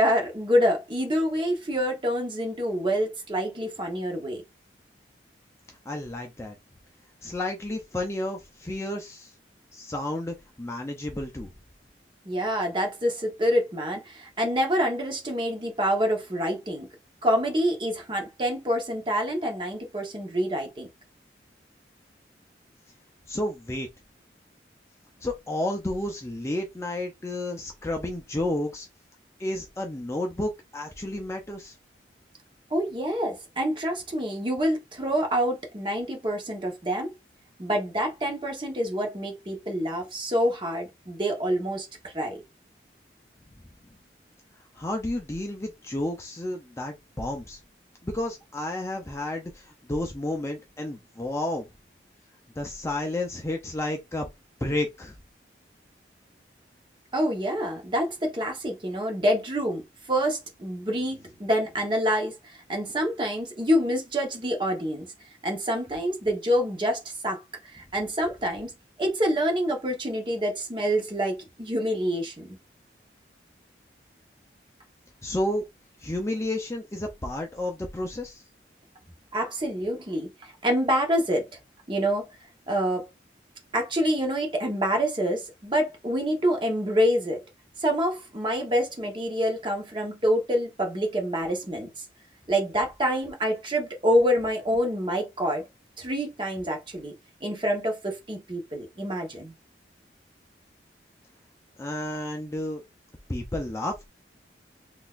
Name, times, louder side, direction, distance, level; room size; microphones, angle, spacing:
voice 1, 0.0-4.4 12.2-16.9 17.2-20.9 32.7-37.1 37.6-42.4 57.1-65.1 65.4-67.4 67.7-68.7 69.0-72.6 79.3-81.5 81.9-82.3 82.7-83.1 83.7-87.4 87.8-91.9 92.5-95.6 96.0-97.1 97.4-99.5, equal, 25° right, 0.9 m, -27 dB
voice 2, 5.9-6.6 7.2-9.3 9.7-11.5 23.3-23.9 25.2-28.9 29.4-31.7 44.8-47.6 48.0-51.7 52.6-54.3 54.6-55.1 75.2-75.6 76.0-78.4 101.8-102.8 103.3-103.9, left 1 dB, 15° left, 0.4 m, -31 dB
3.8 x 2.5 x 2.4 m
head